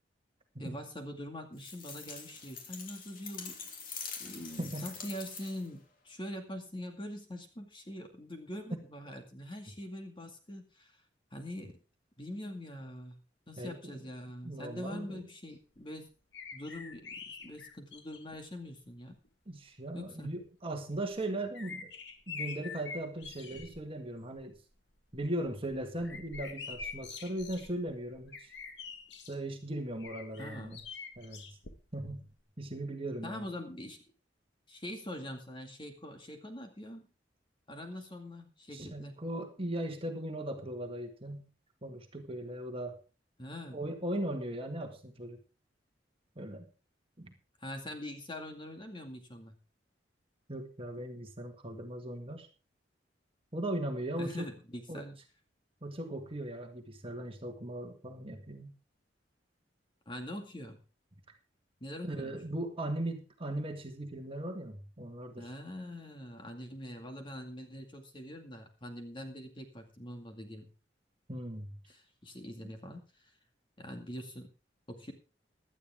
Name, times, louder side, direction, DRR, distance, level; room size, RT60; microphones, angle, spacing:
voice 1, 0.6-3.6 4.2-11.0 11.3-11.8 12.2-13.2 13.5-16.1 16.5-19.2 19.9-20.3 30.4-30.8 33.2-34.0 34.7-37.1 37.7-39.1 43.4-43.8 47.6-49.6 54.2-55.2 60.1-60.8 61.8-62.3 65.4-70.7 71.9-73.3 73.8-74.5 74.9-75.1, left 1 dB, 25° left, 4 dB, 2.2 m, -43 dB
sound 1, 1.6-5.8, left 6 dB, 50° left, 2.7 m, -45 dB
voice 2, 4.6-4.9 11.6-11.7 13.6-14.0 14.4-15.2 19.5-21.9 22.3-24.6 25.1-28.5 29.3-30.8 31.2-31.6 31.9-32.3 32.6-33.5 38.7-41.5 41.8-43.0 43.7-45.4 46.4-46.7 47.2-47.3 50.5-52.5 53.5-54.5 54.9-55.1 55.8-58.8 62.0-65.5 71.3-71.8 72.6-72.7, right 1 dB, 30° right, 4 dB, 1.9 m, -38 dB
sound 2, 16.3-18.4 19.2-19.3 20.9-23.8 24.2-24.6 25.0-29.4 30.0-32.1 32.4-32.5, left 5 dB, 75° left, 2.0 m, -46 dB
17.0 x 12.0 x 3.6 m, 0.34 s
head